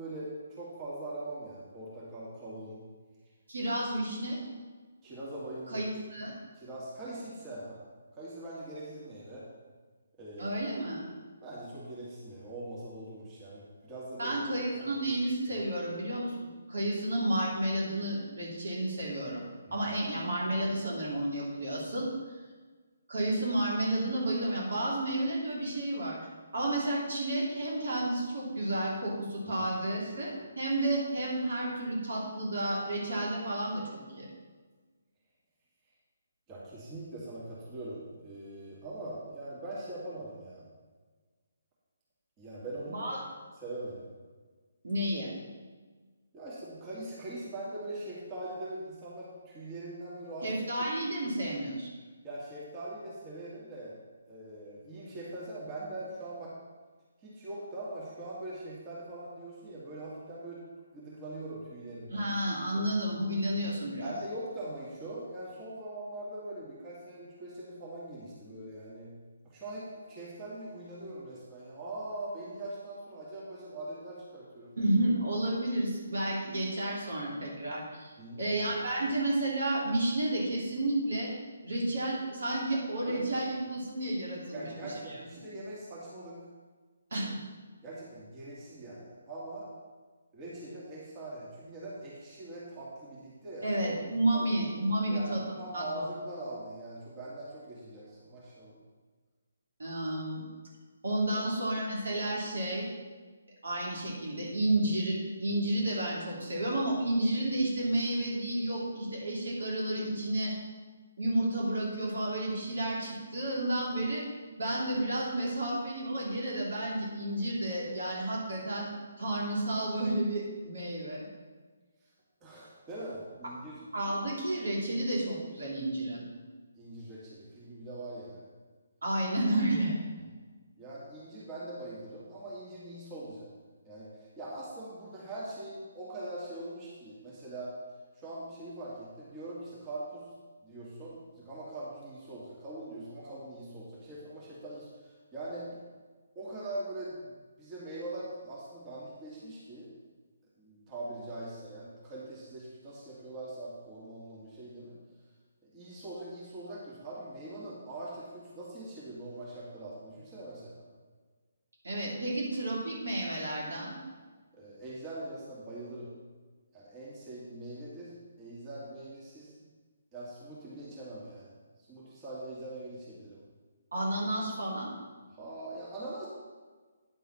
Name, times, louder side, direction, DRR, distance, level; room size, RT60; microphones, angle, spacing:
voice 1, 0.0-2.8 5.0-5.8 6.5-7.8 8.1-9.5 10.2-10.5 11.4-14.3 14.8-14.9 15.5-15.6 19.7-19.9 36.5-40.7 42.4-43.1 43.6-44.1 46.3-50.5 52.2-54.0 54.3-56.5 57.2-60.6 60.9-62.3 62.8-62.9 64.0-69.1 69.4-74.7 78.2-78.6 83.0-83.2 84.5-86.4 87.8-89.7 90.3-93.7 94.3-94.7 95.1-98.8 101.3-101.4 122.4-123.8 126.8-128.5 130.8-133.5 133.8-137.7 138.2-140.3 140.6-145.7 146.4-149.9 150.6-155.0 155.6-160.9 164.5-166.1 166.7-169.7 170.1-173.4 175.4-176.3, right 1 dB, 20° right, -7 dB, 2.4 m, -42 dB
voice 2, 3.5-4.4 5.7-6.3 10.4-11.1 14.2-19.4 19.7-22.1 23.1-26.2 26.5-33.8 34.1-34.3 42.9-43.2 44.8-45.3 50.4-51.9 62.1-64.1 74.8-81.3 81.6-84.7 85.1-85.2 87.1-87.4 93.6-95.4 95.7-96.1 99.8-100.4 101.0-102.9 103.6-110.5 111.2-114.2 114.5-118.9 119.2-121.2 123.9-126.2 129.0-129.9 161.8-163.9 173.9-174.9, right 1 dB, 65° right, -4 dB, 3.1 m, -31 dB
9.9 x 7.4 x 4.3 m, 1.4 s
figure-of-eight pair, 140°, 0 cm